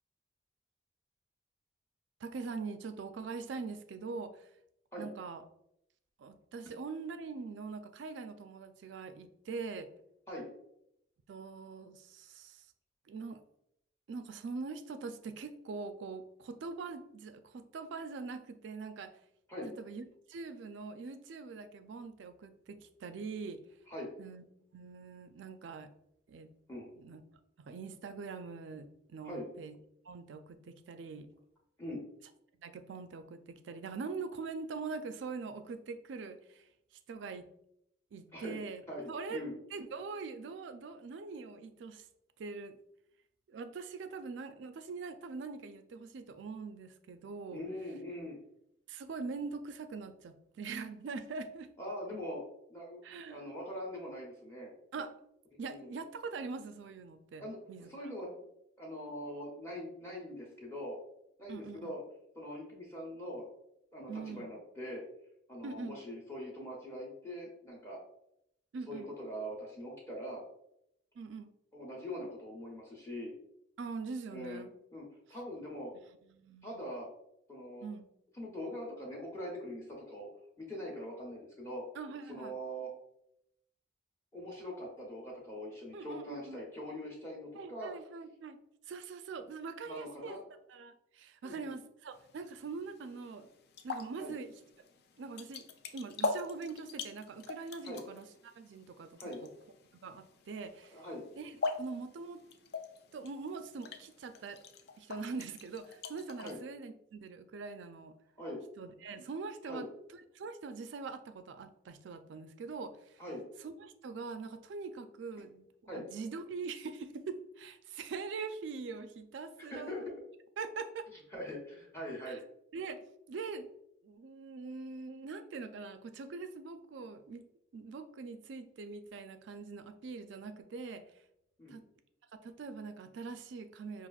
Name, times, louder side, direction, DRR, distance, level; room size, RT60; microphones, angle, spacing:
voice 1, 2.2-4.5 5.0-5.4 6.2-9.9 11.3-12.7 13.1-13.4 14.1-19.2 19.8-23.6 24.2-24.4 24.7-25.9 26.3-26.5 27.0-27.2 27.6-29.8 30.1-31.3 32.6-36.7 37.1-37.5 38.1-38.8 39.1-39.4 39.7-42.1 42.4-42.8 43.5-47.6 48.9-51.7 53.0-53.4 54.9-55.2 55.6-58.1 61.5-61.9 64.1-64.5 65.6-66.0 68.7-69.1 71.2-71.5 73.8-74.7 76.3-76.9 77.8-78.1 81.9-82.5 85.9-86.6 87.6-88.6 88.9-90.4 90.7-93.5 93.8-94.5 95.2-98.3 98.6-99.5 99.9-101.1 101.4-101.5 101.8-102.4 103.1-104.6 105.0-108.1 108.8-109.9 110.1-113.2 113.6-115.7 115.9-120.0 120.6-121.1 122.3-122.4 122.7-123.7 124.0-127.4 127.7-131.0 131.7-131.8 132.3-134.1, right 4 dB, 80° right, 10 dB, 0.4 m, -43 dB
voice 2, 47.5-48.4 51.8-52.4 52.7-54.7 55.5-55.9 57.4-57.6 57.9-58.3 58.8-61.0 61.4-62.0 62.3-63.5 63.9-65.0 65.5-68.0 68.9-70.4 71.7-73.3 74.3-74.6 74.9-75.0 75.3-75.9 76.6-77.1 77.5-77.9 78.4-80.3 80.6-81.8 82.3-82.9 84.3-87.9 89.8-90.4 91.4-91.8 94.2-94.3 97.8-98.0 99.2-99.4 100.9-101.2 106.4-106.6 108.4-108.6 109.7-109.9 113.2-113.4 115.9-116.0 119.6-120.0 121.3-122.4 131.6-131.8, equal, 15° left, -3 dB, 0.8 m, -42 dB
sound 1, 92.1-106.5, left 3 dB, 60° left, 0.4 m, -43 dB
5.7 x 2.4 x 2.3 m, 0.77 s
head